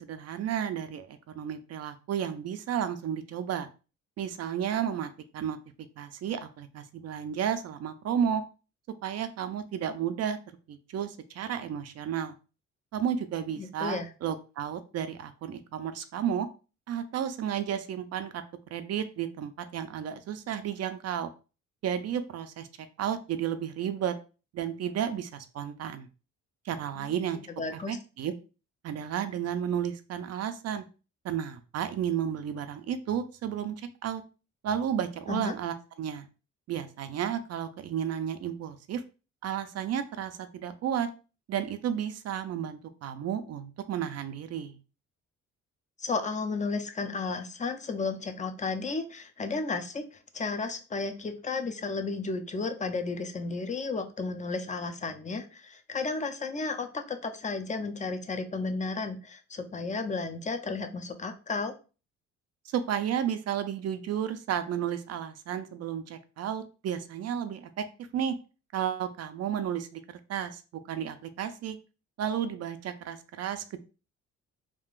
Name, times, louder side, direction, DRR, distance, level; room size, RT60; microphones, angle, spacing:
voice 1, 0.0-3.7 4.2-5.6 6.0-8.4 9.0-10.4 10.7-12.3 12.9-16.5 16.9-18.4 18.7-21.3 21.8-22.7 23.0-24.1 24.5-26.1 26.6-27.4 27.7-28.3 28.8-30.8 31.2-34.2 34.6-36.3 36.7-39.0 39.4-41.1 41.5-44.8 62.7-67.8 68.1-68.4 68.7-70.0 70.3-70.6 70.9-71.8 72.2-73.8, right 9 dB, 55° right, 10 dB, 0.4 m, -32 dB
voice 2, 13.6-14.1 27.6-28.0 35.3-35.5 46.0-61.7, left 4 dB, 25° left, 7 dB, 0.5 m, -33 dB
3.6 x 2.4 x 2.4 m, 0.33 s
cardioid pair, 90°, 30 cm